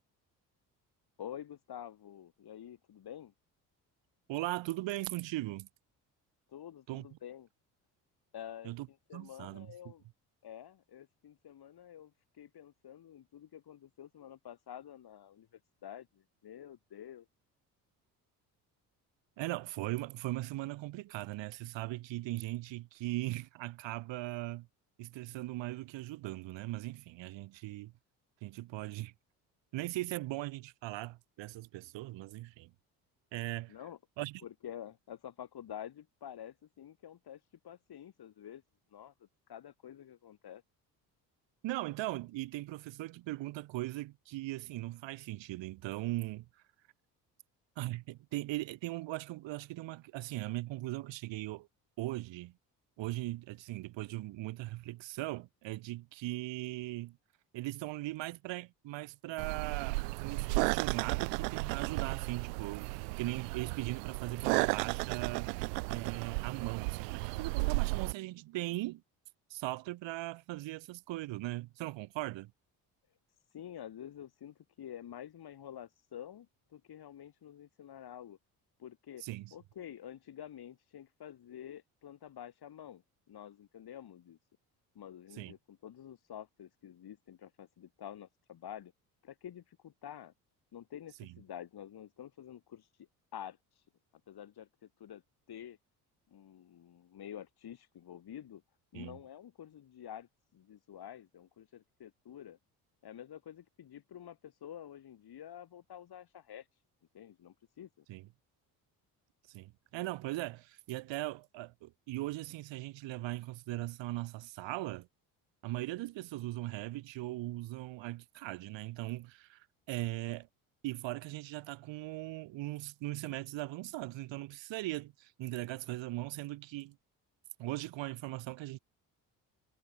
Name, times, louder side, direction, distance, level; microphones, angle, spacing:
voice 1, 1.2-3.3 6.5-7.5 8.3-8.7 9.1-10.0 10.4-17.3 33.7-34.0 34.4-38.6 38.9-40.6 73.5-78.4 78.8-79.2 79.5-83.0 83.3-84.4 84.9-88.9 89.2-90.3 90.7-93.9 94.3-95.2 95.5-95.8 96.3-98.6 98.9-102.6 103.0-106.8 107.1-108.0, left 10 dB, 55° left, 4.7 m, -49 dB
voice 2, 4.3-5.7 6.9-7.2 8.6-8.9 9.1-9.7 19.4-24.7 25.0-27.9 28.4-29.1 29.7-32.7 33.3-33.7 34.2-34.4 41.6-46.5 47.8-51.7 52.0-52.5 53.0-57.2 57.5-65.5 65.9-69.0 69.5-72.5 79.2-79.5 85.4-85.5 91.2-91.3 98.9-99.2 108.1-108.3 109.5-115.1 115.6-120.5 120.8-127.0 127.6-128.8, right 18 dB, 70° right, 2.9 m, -39 dB
sound 1, 59.4-68.1, right 26 dB, 85° right, 0.7 m, -34 dB
hypercardioid pair, 60°, 46 cm